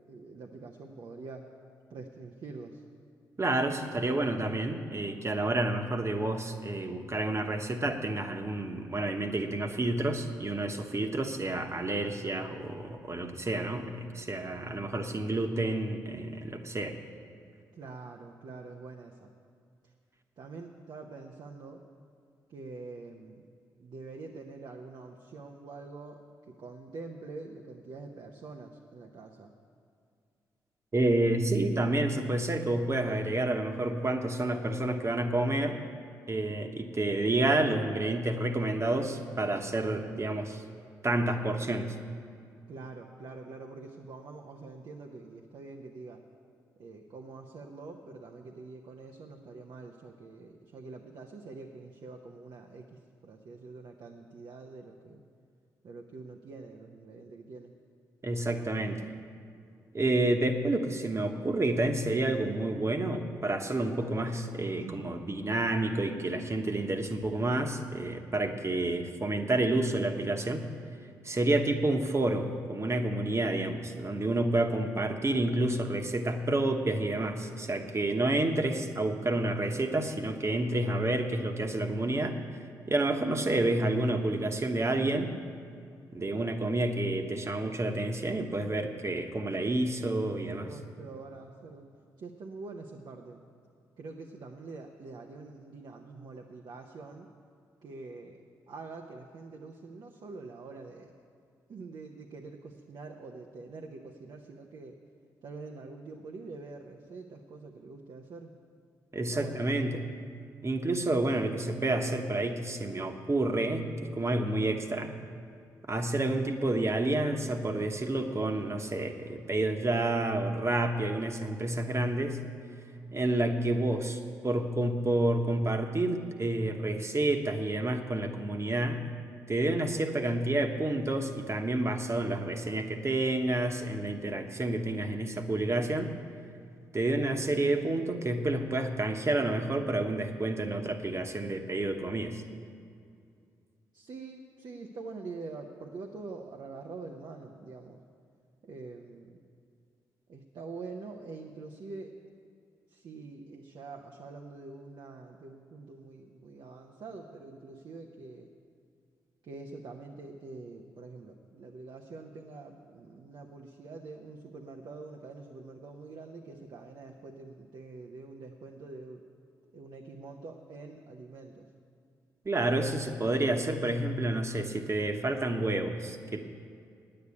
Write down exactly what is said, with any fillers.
eh, la aplicación podría restringirlos. Claro, eso estaría bueno también, eh, que a la hora a lo mejor de vos eh, buscar alguna receta tengas algún, bueno, obviamente que tenga filtros y uno de esos filtros sea alergia o, o lo que sea, ¿no? Que sea a lo mejor sin gluten, eh, lo que sea. Claro, claro, es buena esa. También estaba pensando que mm, debería tener alguna opción o algo que contemple la cantidad de personas en la casa. Eh, sí, también eso puede ser que vos puedas agregar a lo mejor cuántas son las personas que van a comer eh, y te diga los ingredientes recomendados para hacer, digamos, tantas porciones. Claro, claro, claro, porque supongamos, o sea, entiendo que y está bien que te diga eh, cómo hacerlo, pero también que te guíe con eso no estaría mal, ya que, ya que la aplicación sería quien lleva como una X, por así decirlo, una cantidad de lo que, de lo que uno tiene, de los ingredientes que tiene. Exactamente. Eh, después lo que se me ocurre que también sería algo muy bueno para hacerlo un poco más eh, como dinámico y que la gente le interese un poco más, eh, para que fomentar el uso de la aplicación, sería tipo un foro, como una comunidad, digamos, donde uno pueda compartir incluso recetas propias y demás. O sea, que no entres a buscar una receta, sino que entres a ver qué es lo que hace la comunidad y a lo mejor, no sé, ves alguna publicación de alguien de una comida que te llama mucho la atención y puedes ver que, cómo la hizo y Y demás. vos probar a hacerlo. Che, está muy buena esa parte. Creo que eso también le, da- le daría un dinamismo a la aplicación que haga que la gente lo use no solo a la hora de, de, de querer cocinar o de tener que cocinar, sino que tal vez en algún tiempo libre vea recetas, cosas que le guste hacer. Está bueno. Exactamente. Incluso, bueno, lo que se puede hacer por ahí que se me ocurre, que es como algo muy extra, hacer algún tipo de alianza, por decirlo, con, no sé, Pedidos Ya o Rappi, alguna de esas empresas grandes, en la que vos, por, com- por compartir eh, recetas y demás con la comunidad, te dé una cierta cantidad de puntos y también basado en las reseñas que tengas, en la interacción que tengas en esa publicación, te dé una serie de puntos que después los puedas canjear a lo mejor para algún descuento en otra aplicación de pedido de comidas. Sí, sí, está buena la idea, porque va todo agarrado de la mano, digamos. Eh, Está bueno e inclusive si eh, ya, ya hablando de, una, de un punto muy, muy avanzado, pero inclusive que, que eso también te, te- por ejemplo, la aplicación tenga una publicidad de un supermercado, una cadena de supermercado muy grande, que esa cadena después te, te dé un descuento de un X monto en alimentos. Claro, eso se podría hacer, por ejemplo, no sé, si te faltan huevos, que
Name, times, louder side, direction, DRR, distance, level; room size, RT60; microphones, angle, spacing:
voice 1, 0.1-1.5 1.9-2.8 17.7-19.3 19.8-19.9 20.4-21.8 22.5-23.4 23.8-29.5 42.7-46.2 46.8-55.2 55.8-57.7 64.8-65.1 90.6-91.9 92.2-93.4 94.0-97.3 97.8-98.4 98.7-101.1 101.7-105.0 105.4-108.5 109.3-110.1 143.9-148.0 148.6-149.4 150.3-152.1 152.9-158.5 159.4-169.2 169.7-171.7, right 3 dB, 60° right, 2 dB, 0.8 m, -45 dB
voice 2, 3.4-16.9 30.9-35.8 36.3-40.6 41.0-41.9 58.2-59.0 59.9-70.6 71.2-82.4 82.9-85.4 86.1-90.7 109.1-110.0 110.6-115.1 115.9-122.4 123.1-129.0 129.5-136.1 136.9-142.4 172.4-176.4, right 2 dB, 35° right, 5 dB, 1.2 m, -29 dB
9.5 x 8.8 x 8.3 m, 2.3 s
supercardioid pair, 45°, 8 cm